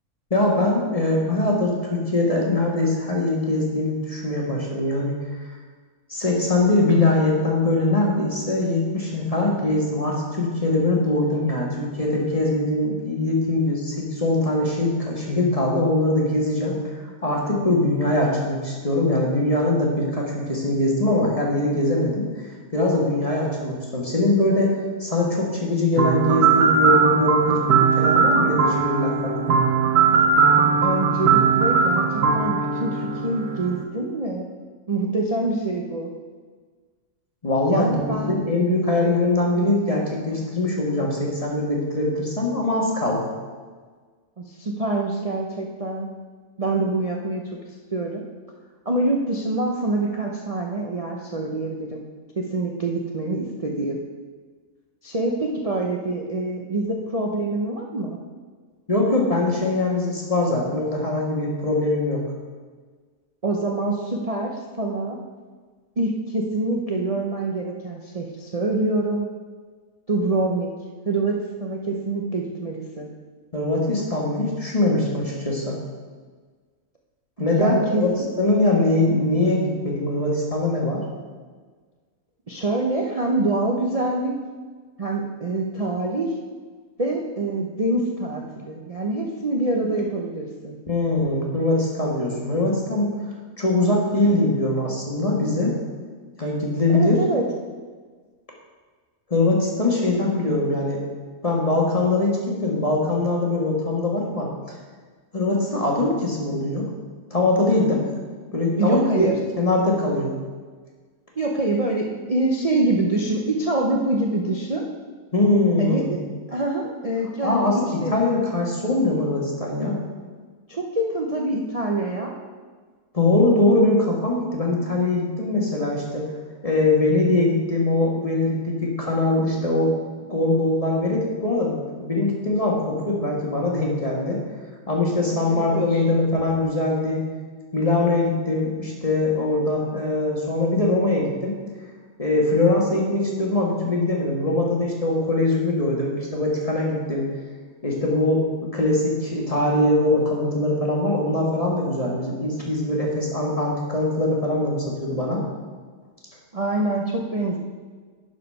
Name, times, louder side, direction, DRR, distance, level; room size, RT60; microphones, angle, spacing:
voice 1, 0.3-5.1 6.1-16.8 17.2-22.3 22.7-29.4 37.4-43.3 58.9-62.2 73.5-75.8 77.4-78.1 78.4-81.0 90.9-93.1 93.6-95.7 96.4-97.2 99.3-101.0 101.4-104.5 105.3-106.9 107.3-108.0 108.5-109.3 109.6-110.3 115.3-116.2 117.4-117.8 118.1-120.0 123.1-126.2 126.6-129.9 130.3-134.4 134.9-137.2 137.7-141.5 142.2-147.3 147.8-148.4 148.7-155.4, left 2 dB, 25° left, -2 dB, 1.5 m, -22 dB
sound 1, 26.0-33.8, right 5 dB, 75° right, 1.5 m, -19 dB
voice 2, 30.8-34.5 34.9-36.1 37.7-38.4 44.4-46.1 46.6-47.4 47.9-48.2 48.9-52.0 52.4-54.0 55.0-58.2 63.4-65.2 66.0-69.2 70.1-70.7 71.0-73.1 77.6-78.0 82.5-84.3 85.0-86.3 87.0-90.8 96.9-97.4 108.8-109.4 111.4-114.8 115.8-116.2 116.5-117.7 118.0-118.2 120.7-122.3 135.5-136.3 156.5-157.6, right 2 dB, 35° right, -1 dB, 0.6 m, -25 dB
11.0 x 4.9 x 5.5 m, 1.5 s
omnidirectional pair, 1.6 m